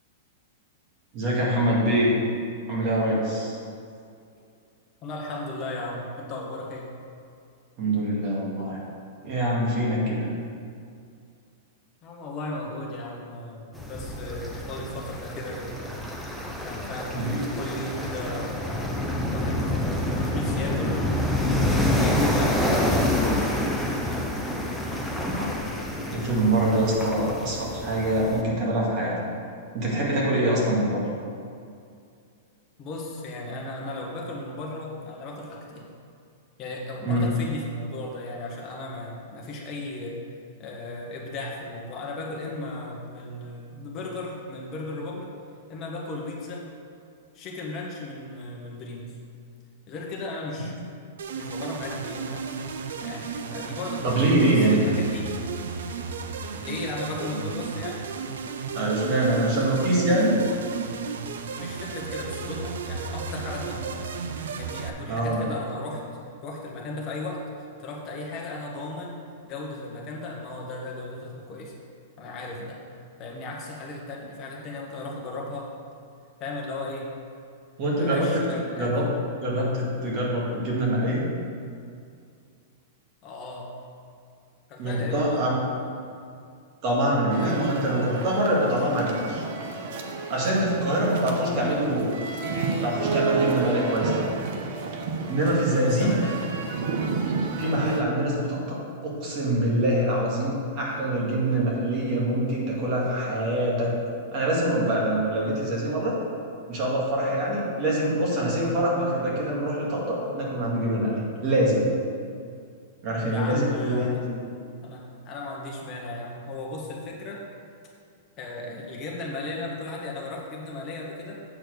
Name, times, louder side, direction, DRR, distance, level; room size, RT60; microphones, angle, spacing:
voice 1, 1.1-2.1 2.7-3.6 7.8-8.8 9.2-10.3 17.1-17.4 25.0-25.5 26.1-29.1 29.7-31.1 37.0-37.3 50.6-50.7 54.0-54.9 58.7-60.4 65.1-65.4 77.8-78.4 78.8-79.0 79.4-81.3 84.8-85.5 86.8-89.4 90.3-92.2 92.8-94.2 95.3-96.1 97.6-104.0 104.3-106.2 106.7-111.9 113.0-114.4, right 1 dB, 35° right, -4 dB, 2.1 m, -24 dB
voice 2, 5.0-6.9 12.0-15.7 16.6-17.2 17.6-18.7 19.3-19.7 20.1-21.0 21.8-23.6 24.0-24.3 32.8-35.9 36.6-40.2 40.6-45.3 45.7-46.6 47.3-49.2 49.9-51.0 51.3-52.5 53.0-55.3 56.6-58.0 61.6-64.1 64.4-66.0 66.4-71.8 72.2-72.8 73.2-75.7 76.4-77.1 78.0-78.9 83.2-83.7 84.7-85.6 95.7-96.4 113.2-114.2 114.8-117.4 118.4-121.4, left 2 dB, 25° left, -2 dB, 1.4 m, -36 dB
sound 1, 13.7-28.4, left 1 dB, ahead, 0.7 m, -27 dB
sound 2, 51.2-64.9, right 5 dB, 85° right, 0.6 m, -34 dB
sound 3, 87.3-98.0, right 4 dB, 55° right, 0.9 m, -30 dB
8.5 x 4.5 x 6.4 m, 2.4 s
supercardioid pair, 165°, 0 cm